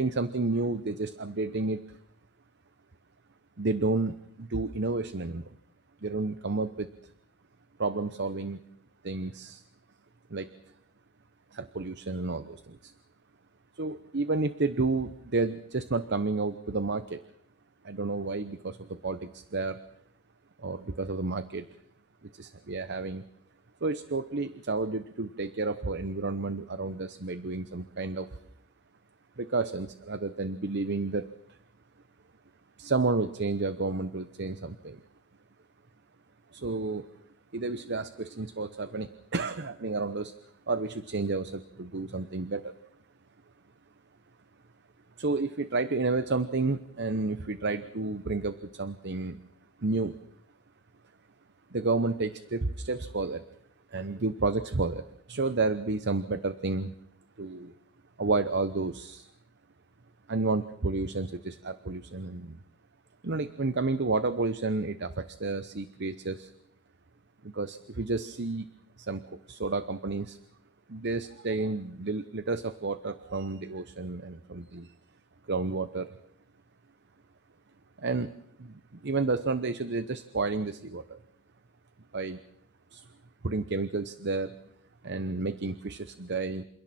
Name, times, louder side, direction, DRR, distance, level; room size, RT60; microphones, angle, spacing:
voice 1, 0.0-2.0 3.6-5.5 6.0-6.9 7.8-8.6 9.0-9.6 10.3-10.5 11.5-12.9 13.8-17.2 17.8-19.8 20.6-21.7 22.3-23.2 23.8-28.3 29.4-31.3 32.8-35.0 36.5-37.0 37.5-40.3 40.7-42.7 45.2-49.4 49.8-50.2 51.7-53.5 53.9-56.9 57.4-57.7 58.2-59.3 60.3-62.6 63.2-66.5 67.4-68.7 69.0-70.4 70.9-74.9 75.5-76.1 78.0-78.3 78.6-81.2 82.1-82.4 82.9-83.0 83.4-84.5 85.0-86.6, right 3 dB, 50° right, 12 dB, 1.0 m, -31 dB
28.5 x 27.5 x 4.4 m, 0.72 s
head